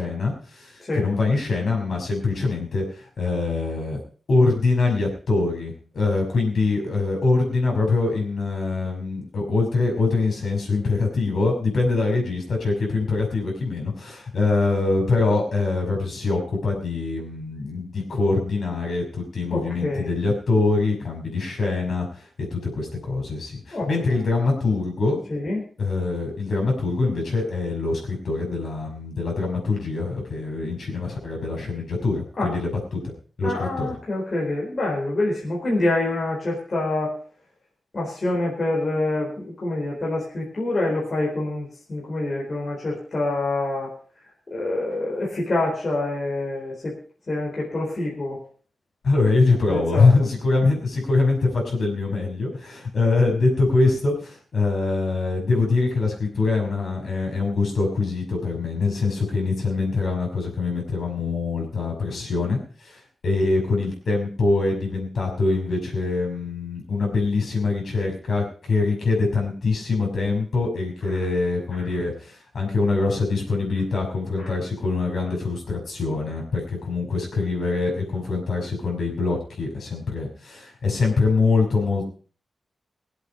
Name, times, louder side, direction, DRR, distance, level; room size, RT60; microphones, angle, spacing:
voice 1, 0.0-4.0 4.3-22.1 22.4-25.2 25.8-33.1 33.4-33.9 49.0-82.1, left 3 dB, 55° left, 1 dB, 5.9 m, -24 dB
voice 2, 19.5-20.1 23.7-23.9 25.3-25.6 32.4-32.5 33.4-37.2 37.9-43.9 44.5-47.0 47.3-48.4 49.7-50.1 74.4-74.5, left 2 dB, 30° left, -3 dB, 4.2 m, -26 dB
22.5 x 8.2 x 5.3 m, 0.42 s
wide cardioid pair, 175°, 0 cm